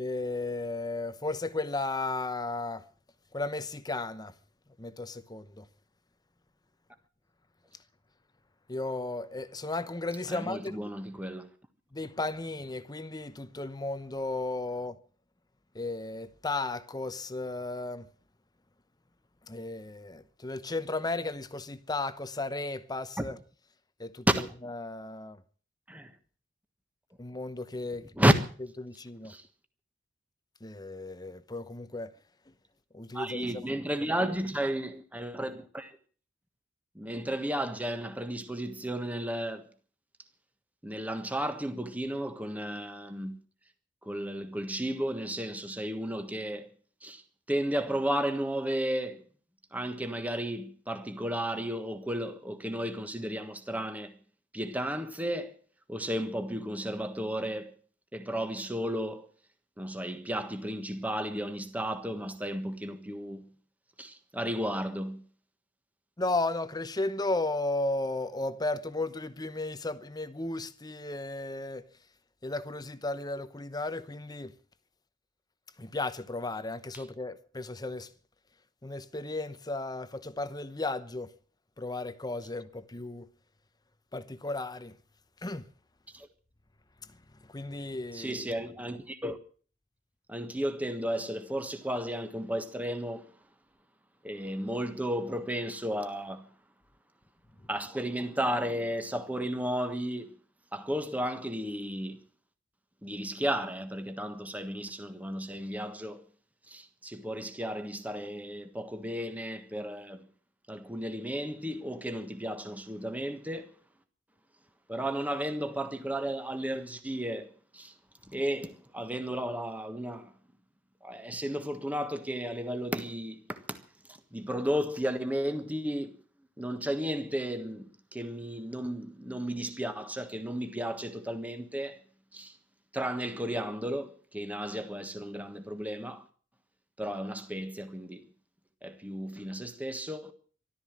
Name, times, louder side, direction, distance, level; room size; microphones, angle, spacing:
voice 1, 0.0-2.8 3.3-4.3 4.8-5.7 8.7-10.9 11.9-15.0 15.7-18.1 19.5-23.4 24.0-24.3 24.6-25.4 27.2-28.1 28.8-29.3 30.6-32.1 32.9-33.5 66.2-71.9 72.4-74.5 75.8-78.1 78.8-81.3 81.8-83.3 84.1-85.0 85.4-85.7 87.5-88.4, left 2 dB, 20° left, 0.8 m, -34 dB
voice 2, 10.3-11.5 23.2-23.3 24.3-24.5 25.9-26.1 28.1-28.3 29.2-29.4 33.1-35.9 36.9-39.6 40.8-43.4 44.0-46.7 47.0-47.2 47.5-49.2 49.7-54.1 54.5-55.5 55.9-57.7 58.1-59.3 59.8-63.4 64.0-65.2 76.9-77.0 86.1-86.3 88.1-89.4 90.3-93.3 94.2-96.5 97.7-100.4 100.7-102.2 103.0-106.2 106.7-110.2 110.7-113.7 114.9-117.5 117.7-117.9 118.3-120.3 121.0-123.8 124.1-126.2 126.6-132.0 132.3-132.5 132.9-136.2 137.0-138.2 138.8-140.3, equal, 10° right, 1.4 m, -33 dB
13.5 x 13.0 x 7.5 m
head